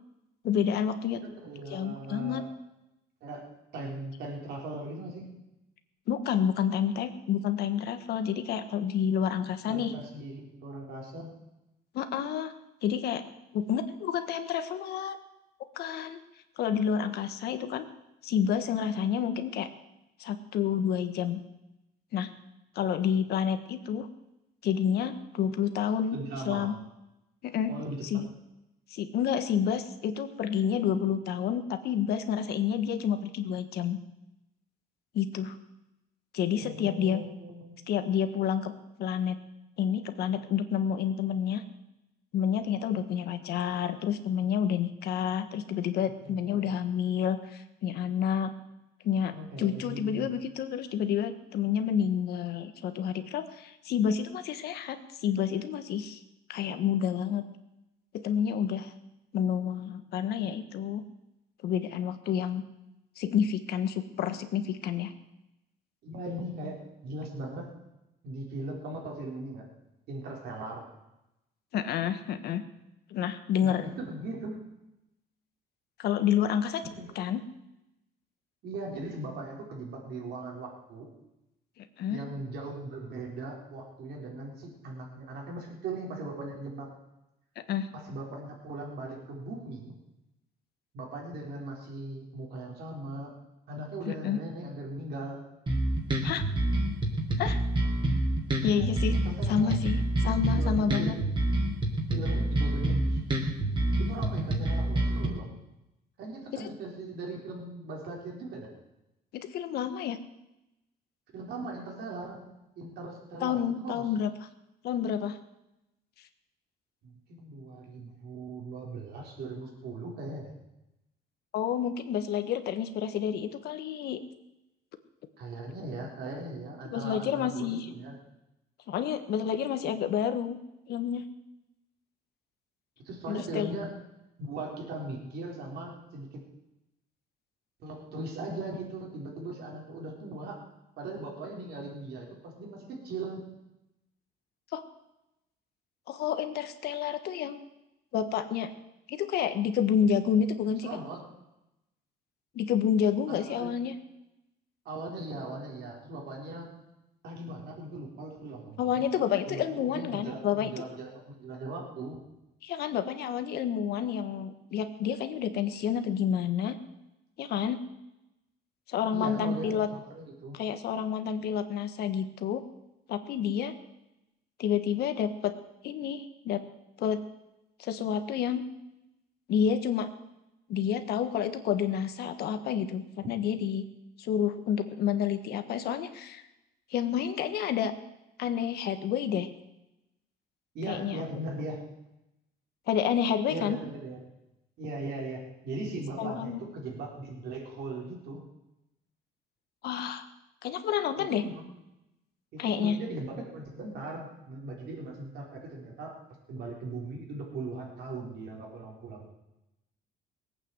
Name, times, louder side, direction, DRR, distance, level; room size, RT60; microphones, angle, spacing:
voice 1, 0.4-1.2 1.7-2.4 6.1-9.9 11.9-12.5 12.8-13.2 13.5-15.2 15.7-16.2 16.6-17.9 18.2-19.7 20.2-21.4 22.1-22.3 22.7-24.1 24.6-26.2 26.4-26.7 27.4-27.7 28.0-28.3 28.9-34.0 35.1-35.5 36.3-37.2 37.9-38.7 39.0-39.4 39.8-41.6 42.3-48.5 49.0-56.2 56.5-57.4 58.1-58.9 59.3-61.0 61.6-62.6 63.2-65.1 71.7-72.6 73.1-73.9 76.0-76.8 77.1-77.4 81.8-82.2 87.7-87.9 94.1-94.4 96.2-96.4 97.4-97.6 98.6-99.2 99.5-101.2 106.5-106.7 109.3-110.2 113.4-114.3 114.8-115.4 121.5-124.2 126.9-127.9 128.9-130.6 130.9-131.3 133.3-133.7 144.7-144.8 146.1-147.6 148.1-148.7 149.1-150.9 152.5-153.9 158.8-160.7 162.6-166.8 167.4-167.8 168.9-169.9 170.5-172.6 173.1-173.7 174.6-175.6 175.8-176.6 177.0-177.2 177.8-178.7 179.5-180.1 180.7-183.8 184.2-186.4 186.9-187.9 188.4-189.5 190.9-191.2 192.9-193.8 196.2-196.6 199.8-200.2 200.6-201.4 202.6-203.0, left 8 dB, 70° left, 9 dB, 1.4 m, -29 dB
voice 2, 1.2-2.4 3.2-3.4 3.7-5.3 9.6-11.3 26.1-26.7 27.7-28.2 36.6-37.9 46.2-46.6 49.3-50.3 66.0-67.7 68.2-69.6 70.1-70.8 73.6-74.7 76.8-77.1 78.6-81.1 82.1-86.9 87.9-89.9 90.9-93.3 93.7-95.5 98.6-99.8 100.2-101.3 102.1-103.2 104.0-105.5 106.2-108.7 111.3-112.4 112.8-114.0 117.0-120.5 125.4-128.2 133.0-133.9 134.4-136.4 137.8-140.6 141.0-143.5 150.8-151.2 153.3-153.7 154.8-156.7 157.2-159.0 159.5-162.2 169.1-170.6 183.2-183.3 190.7-191.8 193.5-194.2 194.8-198.4 201.2-201.6 202.5-206.1 206.5-209.3, right 2 dB, 70° right, 0 dB, 4.4 m, -39 dB
sound 1, 95.7-105.3, right 1 dB, 30° right, 3.1 m, -27 dB
19.0 x 8.7 x 8.0 m, 0.91 s
cardioid pair, 110°, 17 cm